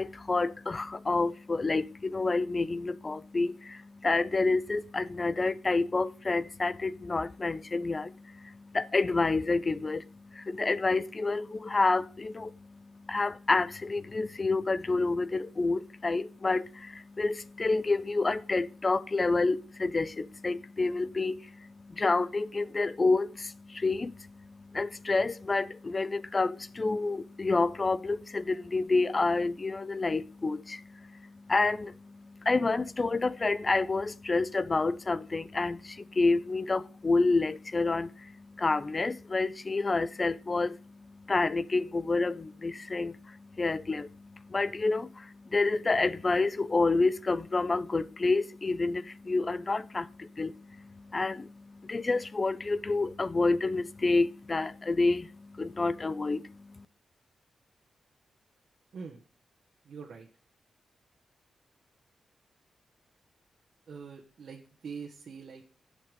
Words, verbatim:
I thought of uh, like you know while making the coffee that there is this another type of friends that did not mention yet, the advisor giver, the advice giver who have you know have absolutely zero control over their own life but will still give you a TED talk level suggestions. Like they will be drowning in their own streets and stress, but when it comes to your problem, suddenly they are, you know, the life coach. And I once told a friend I was stressed about something, and she gave me the whole lecture on calmness while she herself was panicking over a missing hair clip. But you know, there is the advice who always come from a good place, even if you are not practical, and they just want you to avoid the mistake that they could not avoid. Hmm, you're right. Uh, like they say, like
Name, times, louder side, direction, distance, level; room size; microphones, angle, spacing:
voice 1, 0.0-40.8 41.1-56.8, left 3 dB, 30° left, 0.6 m, -29 dB
voice 2, 59.9-60.3 63.9-65.6, right 5 dB, 70° right, 1.6 m, -44 dB
10.5 x 8.2 x 5.3 m
wide cardioid pair, 125°, 0 cm